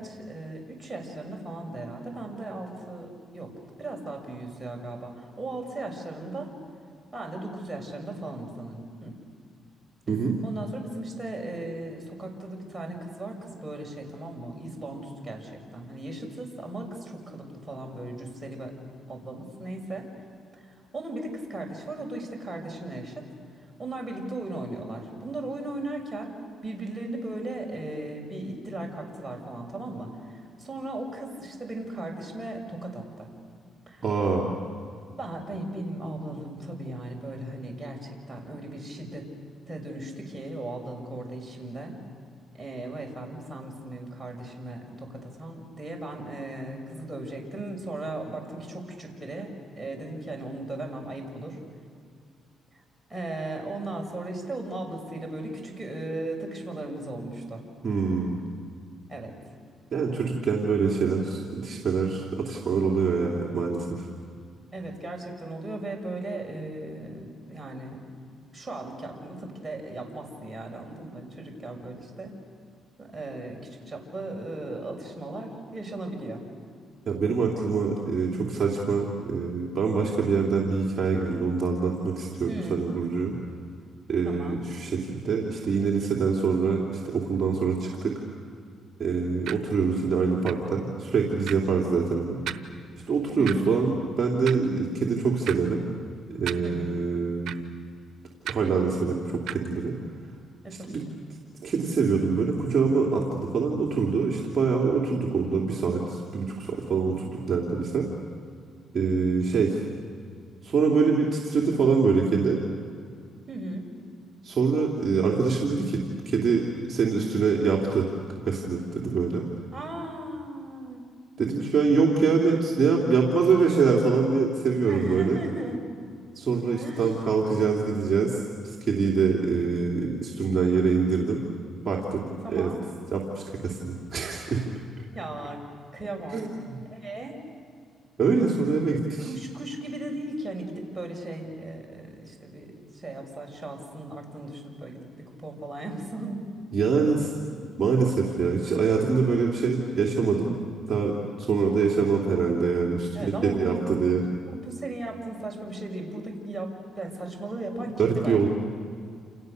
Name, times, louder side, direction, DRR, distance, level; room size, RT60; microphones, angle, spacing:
voice 1, 0.0-3.5 3.8-6.5 7.1-9.1 10.4-18.7 19.1-20.1 20.5-23.2 23.8-26.3 26.6-33.3 33.9-34.1 35.2-39.3 39.7-42.0 42.6-49.5 49.8-51.6 53.1-57.6 59.1-59.3 64.7-68.0 68.5-72.3 73.0-73.6 73.9-76.4 82.4-82.8 84.2-84.7 93.4-93.7 96.6-97.0 100.6-101.0 113.5-113.9 119.7-121.0 124.9-125.8 126.7-127.1 132.4-132.9 135.1-135.6 135.9-136.4 137.0-137.4 139.2-145.1 145.4-146.6 153.1-153.9 154.5-156.7 156.9-158.5, right 2 dB, 20° right, 1 dB, 6.5 m, -37 dB
voice 2, 10.1-10.4 34.0-34.5 57.8-58.4 59.9-64.1 77.0-83.3 84.1-88.1 89.0-92.4 93.1-95.8 96.3-97.5 98.5-99.9 100.9-101.0 101.6-108.1 108.9-109.8 110.6-112.6 114.4-118.1 118.4-119.4 121.4-125.4 126.3-128.4 128.9-131.4 131.8-132.7 133.1-134.6 136.3-136.8 138.2-139.3 146.7-147.3 147.7-150.6 150.9-154.2 158.0-158.5, right 5 dB, 45° right, -2 dB, 3.3 m, -25 dB
Wall Clock hands sound, 89.5-89.6 90.5-90.6 91.5-91.6 92.5-92.6 93.5-93.6 94.5-94.6 95.5-95.6 96.5-96.6 97.5-97.6 98.5-98.6 99.5-99.6, right 11 dB, 75° right, 1.1 m, -33 dB
29.5 x 29.5 x 6.8 m, 2.2 s
cardioid pair, 90°, 0 cm